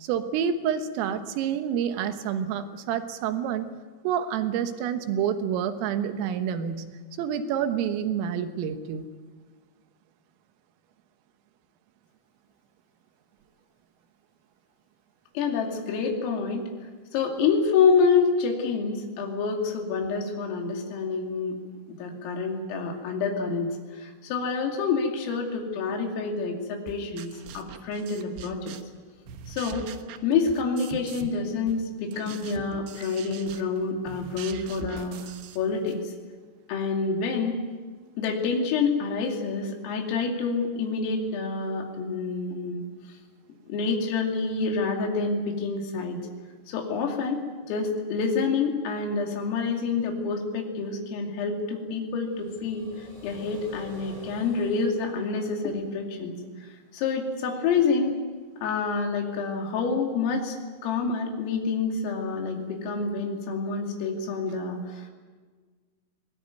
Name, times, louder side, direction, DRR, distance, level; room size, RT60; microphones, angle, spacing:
voice 1, 0.0-3.7 4.0-6.9 7.2-9.1, right 8 dB, 85° right, 8 dB, 3.9 m, -28 dB
voice 2, 15.4-16.7 17.1-21.6 21.9-28.7 29.5-29.9 30.2-36.1 36.7-37.6 38.2-43.2 43.7-46.2 46.7-47.4 47.7-58.2 58.6-60.6 60.8-65.1, left 4 dB, 85° left, 1 dB, 5.3 m, -27 dB
sound 1, 26.9-29.0 29.3-31.4 31.7-36.0, right 7 dB, 70° right, 2.9 m, -42 dB
sound 2, 52.2-56.2, equal, 5° right, 6.9 m, -48 dB
22.5 x 20.0 x 9.4 m, 1.4 s
omnidirectional pair, 5.8 m